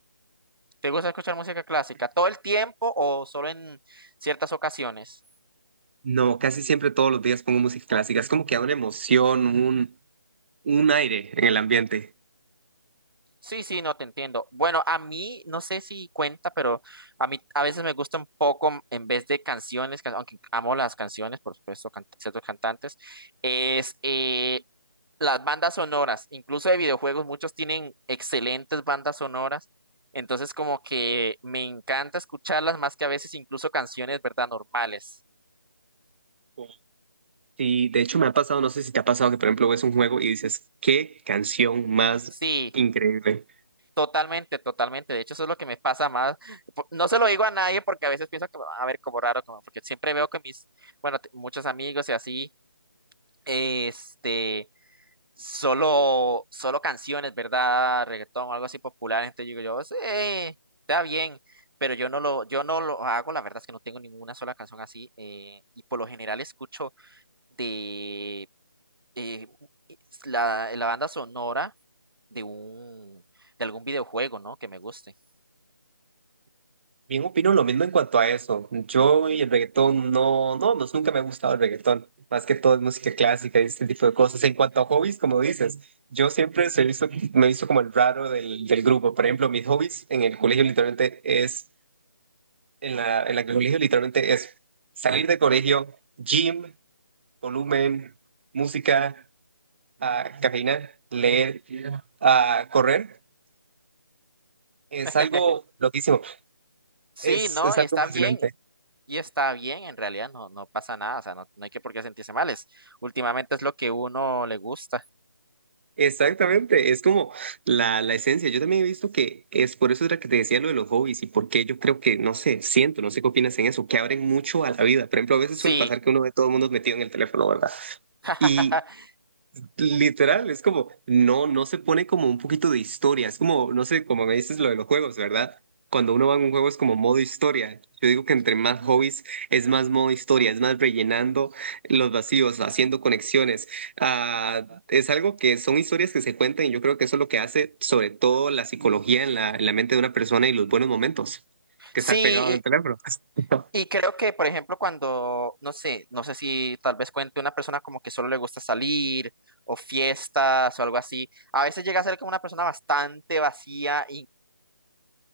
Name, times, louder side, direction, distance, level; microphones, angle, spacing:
voice 1, 0.8-5.2 13.4-24.6 25.2-29.6 30.1-35.1 42.4-42.7 44.0-46.6 46.9-50.6 51.0-52.5 53.5-54.6 55.4-60.5 60.9-61.4 61.8-65.6 65.9-66.9 67.6-68.5 69.2-69.5 70.2-71.7 72.3-73.2 73.6-75.0 105.0-105.4 107.2-108.4 109.1-112.6 113.0-115.0 125.6-125.9 128.2-128.8 151.8-152.6 153.7-159.3 159.7-161.3 161.5-164.3, right 2 dB, 85° right, 1.1 m, -28 dB
voice 2, 6.0-9.9 10.6-12.1 36.6-36.7 37.6-40.6 40.8-42.3 42.7-43.4 77.1-82.0 82.3-85.8 86.1-91.6 92.8-94.5 95.0-95.9 96.2-96.7 97.4-98.1 98.5-99.2 100.0-103.1 104.9-106.4 107.2-108.4 116.0-128.0 128.4-128.8 129.6-135.5 135.9-151.4 151.9-153.6, right 6 dB, 30° right, 1.0 m, -23 dB
figure-of-eight pair, 160°, 12 cm